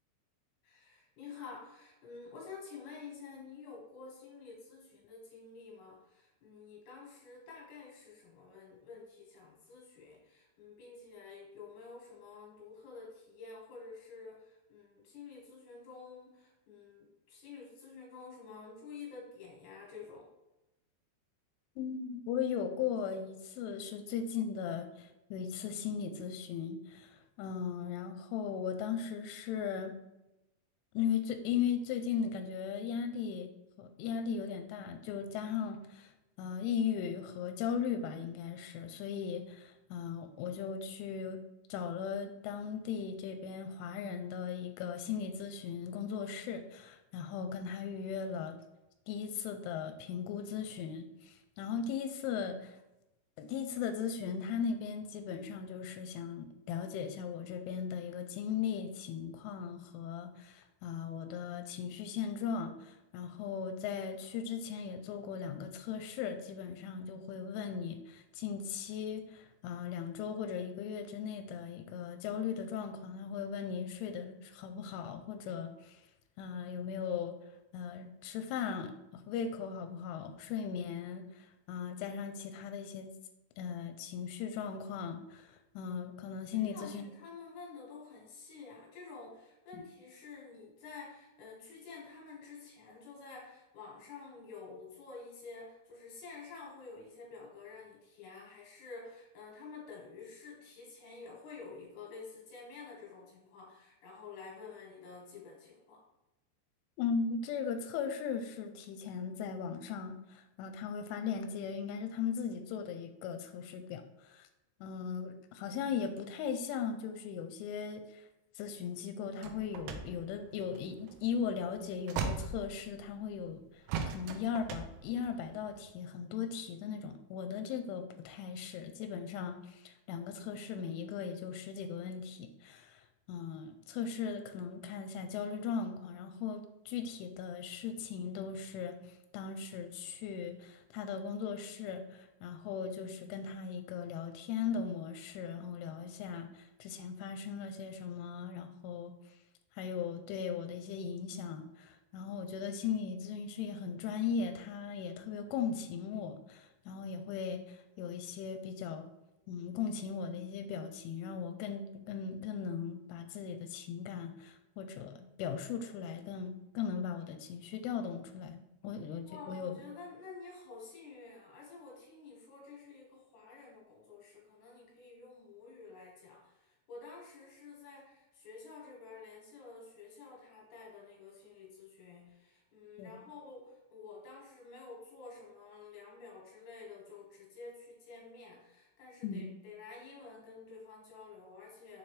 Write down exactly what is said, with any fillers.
你好，嗯，我想请问一下，你有过心理咨询的经历吗？嗯，你当时大概是什么问问题想咨询？嗯，并且有没有什么独特的体验，或者是嗯，心理咨询中，嗯，心理咨询中有什么注意的点呀？这种。嗯，我有过一次是最近的，有一次心理咨询，嗯，然后我当时是因为最因为最近感觉压力和压力有点大，就加上呃抑郁和焦虑吧，应该是，所以嗯、呃我就去找了当地这边华人的一个心理咨询工作室，然后跟他预约了第一次的评估咨询。然后第一次，第一次的咨询，他那边基本上就是想了解一下我这边的一个经历情况和啊、我的情绪现状。然后在去之前也做过两个测试，基本上就会问你近期啊、两周或者一个月之内的一个焦虑的状况，他会问你睡得好不好，或者嗯、有没有呃吃饭胃口好不好，睡眠。嗯，加上其他的一些呃情绪状况，嗯，可能心听上去理咨询。他们问的都很细呀，这种问题是你在呃去见他们之前就在网上有做一些，就是线上会有一些表格让你填，还是嗯、呃他们等于是提前也会有一个类似见面的这种情况，然后来问问你的基本情况。嗯，这个测试是提前在网上，呃，他会发链接，应该是他们自己做的一个测试表。嗯，好像也不太像，就是有些咨询机构，它会有有的有以以我了解，有的测试它会有可能一二百一二百道题，很多题的那种。我的这个不太是，基本上两个测试，每一个也就十几个问题。嗯，测试可能看一下焦虑状况，然后具体的事情都是当时去他的工作室，然后就是跟他一个聊天的模式，然后聊一下之前发生了些什么，然后还有对我的一些影响。然后我觉得心理咨询师也很专业，他也特别共情我，然后也会有一些比较。嗯，共情我的一些表情，让我更更更能把自己的情感或者表述出来，更更能把我的情绪调动出来。我我觉我哇，我觉得有。那那你好幸运啊！而且我听你说这是一个华人的工作室，可能你可以用母语来讲。我当时是在学校这边儿联系了学校他带的那个心理咨询，嗯，然后我当时没有做什么量表之类的，就直接去见面，但是得嗯。得拿英文跟对方交流，而且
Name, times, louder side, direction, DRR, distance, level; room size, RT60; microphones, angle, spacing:
voice 1, 0.6-20.3 86.5-106.0 169.3-192.0, left 4 dB, 65° left, -2 dB, 3.4 m, -50 dB
voice 2, 21.8-27.1 27.4-29.9 30.9-33.5 33.8-36.1 36.4-41.4 41.7-48.6 49.1-52.8 53.4-76.0 76.4-77.4 77.7-83.1 83.6-87.1 107.0-114.0 114.3-114.5 114.8-118.2 118.6-133.0 133.3-139.0 139.3-149.1 149.8-159.1 159.5-169.7 183.0-183.1 189.2-189.4, left 7 dB, 85° left, 7 dB, 3.0 m, -38 dB
sound 1, 119.4-123.3 123.9-125.9, right 5 dB, 85° right, 2.8 m, -40 dB
7.1 x 4.4 x 3.3 m, 0.93 s
omnidirectional pair, 5.6 m